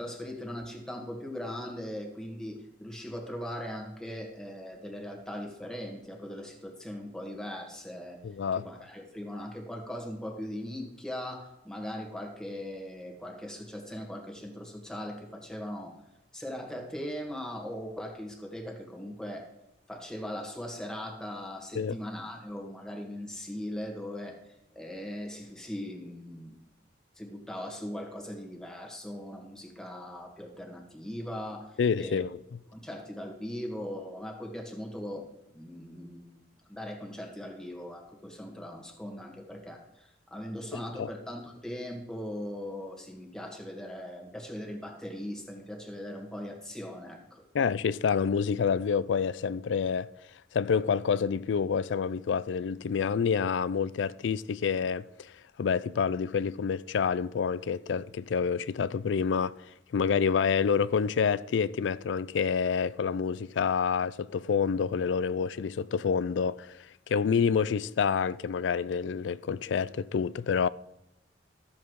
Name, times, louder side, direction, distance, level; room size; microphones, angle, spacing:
voice 1, 0.0-8.2 8.5-16.0 16.3-19.5 19.9-24.4 24.7-26.5 27.2-32.2 32.7-35.2 35.5-47.4, left 1 dB, 5° left, 1.7 m, -39 dB
voice 2, 8.2-8.7 21.7-22.0 31.8-32.3 41.0-41.1 47.5-50.1 50.5-55.3 55.6-59.6 59.9-70.7, left 6 dB, 80° left, 0.4 m, -28 dB
13.0 x 7.1 x 4.7 m
head